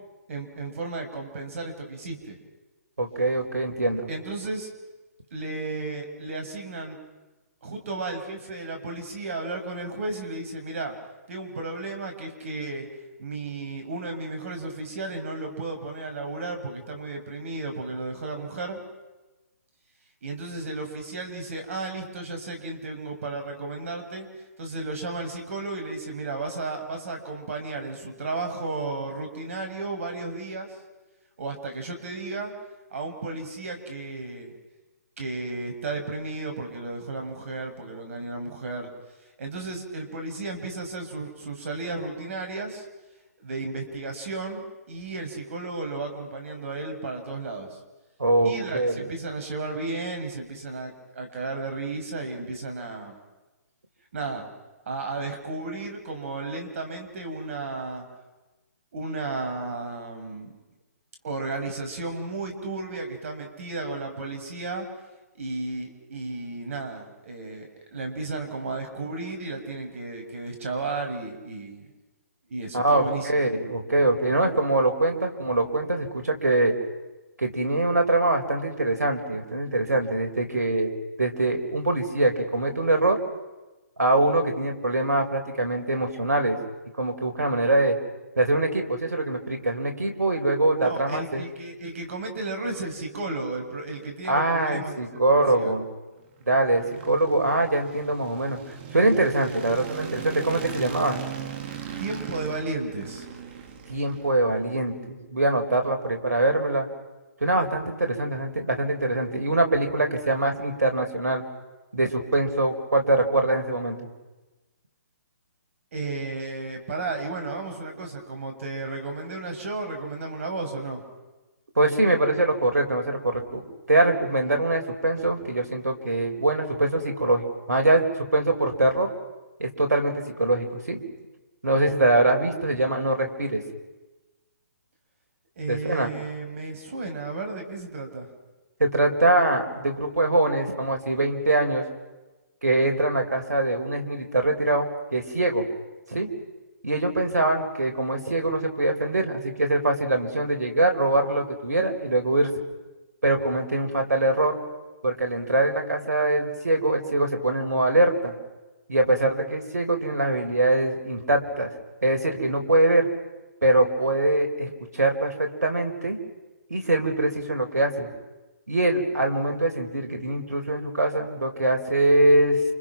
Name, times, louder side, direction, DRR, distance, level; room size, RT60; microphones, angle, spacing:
voice 1, 0.3-2.4 4.1-4.7 5.3-7.0 7.6-11.0 11.3-12.9 13.2-18.8 20.2-24.3 24.6-30.7 31.4-32.5 32.9-34.5 35.2-38.9 39.4-42.8 43.4-47.8 48.4-53.2 54.1-54.5 54.9-58.1 58.9-60.5 61.2-64.9 65.4-71.9 72.5-73.4 90.9-95.7 102.0-103.3 115.9-121.0 135.6-138.3, right 3 dB, 55° right, 4 dB, 6.3 m, -33 dB
voice 2, 3.0-4.1 48.2-49.1 72.7-76.8 77.4-80.9 81.2-83.2 84.0-86.6 87.0-88.0 88.4-91.4 94.3-95.8 96.5-98.6 98.9-101.2 103.9-106.9 107.4-111.4 111.9-114.1 121.8-123.6 123.9-129.1 129.6-131.0 131.6-133.6 135.7-136.1 138.8-141.8 142.6-145.7 146.1-146.3 146.8-152.5 153.2-154.6 155.0-158.3 158.9-161.7 162.0-163.1 163.6-166.2 166.7-168.1 168.7-172.6, right 2 dB, 90° right, 4 dB, 4.5 m, -23 dB
sound 1, 96.2-104.6, right 7 dB, 40° right, 3.1 m, -38 dB
30.0 x 28.5 x 6.1 m, 1.1 s
hypercardioid pair, 140°, 9 cm